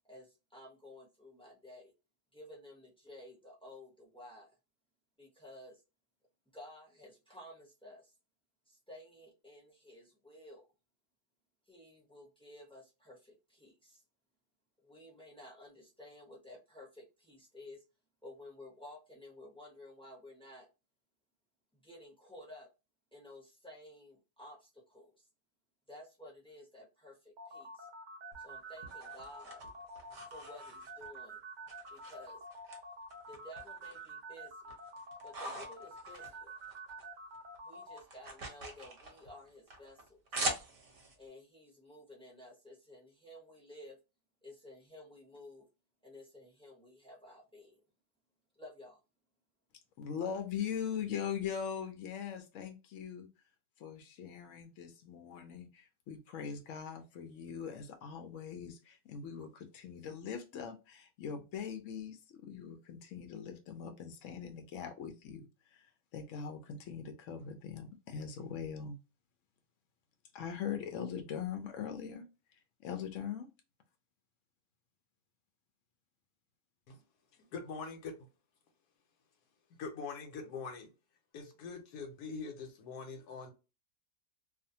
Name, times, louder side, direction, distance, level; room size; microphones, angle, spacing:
voice 1, 0.1-1.9 2.3-4.5 5.2-5.8 6.5-8.1 8.7-10.6 11.7-14.0 14.8-17.8 18.2-20.7 21.7-22.7 23.1-25.3 25.9-27.9 28.4-29.6 30.3-31.4 31.9-32.4 33.3-34.8 35.2-36.5 37.6-40.4 41.2-44.0 44.4-45.7 46.0-47.8 48.6-49.0, left 1 dB, 5° left, 0.6 m, -53 dB
sound 1, 27.4-38.0, right 2 dB, 75° right, 0.4 m, -48 dB
sound 2, 28.3-31.2 31.7-32.8 33.1-34.1 34.5-37.1 37.3-41.2, right 2 dB, 50° right, 0.7 m, -43 dB
voice 2, 50.0-53.3 53.8-69.0 70.3-72.3 72.5-73.5, left 7 dB, 65° left, 0.8 m, -41 dB
voice 3, 77.5-78.1 79.7-80.9 81.3-83.5, left 4 dB, 85° left, 1.2 m, -43 dB
2.5 x 2.4 x 2.6 m
omnidirectional pair, 1.6 m